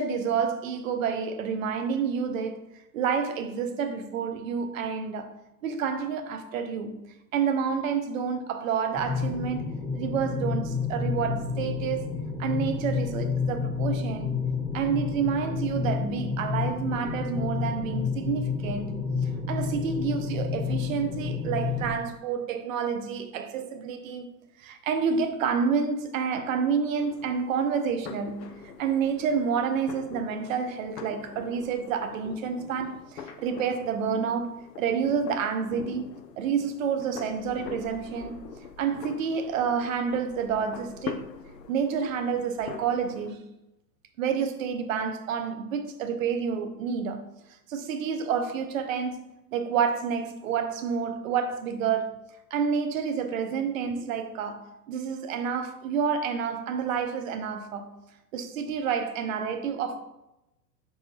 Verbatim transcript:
dissolves ego by reminding you that life existed before you and will continue after you. And the mountains don't applaud the achievement, rivers don't st- reward status, and nature resists the proportion. And it reminds you that being alive matters more than being significant. And the city gives you efficiency like transport, technology, accessibility, and you get convince, uh, convenience and conversational. And nature modernizes the mental health like resets the attention span, repairs the burnout, reduces the anxiety, restores the sensory perception, and city uh, handles the logistic, nature handles the psychology, where you stay depends on which repair you need. So cities or future tense, like what's next, what's more, what's bigger, and nature is a present tense like uh, this is enough, you're enough, and the life is enough. The city writes a narrative of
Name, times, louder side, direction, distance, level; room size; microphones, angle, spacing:
voice 1, 0.0-2.6 2.9-5.3 5.6-6.9 7.3-9.6 9.9-12.1 12.4-14.3 14.7-24.3 24.6-28.5 28.8-36.1 36.4-41.2 41.7-43.4 44.2-47.2 47.7-49.2 49.5-52.1 52.5-57.9 58.3-60.0, right 6 dB, 55° right, 0.6 m, -29 dB
sound 1, 8.9-21.9, left 5 dB, 5° left, 1.0 m, -30 dB
sound 2, 26.9-43.3, left 7 dB, 80° left, 0.6 m, -44 dB
4.8 x 3.9 x 2.7 m
figure-of-eight pair, 100°, 50 cm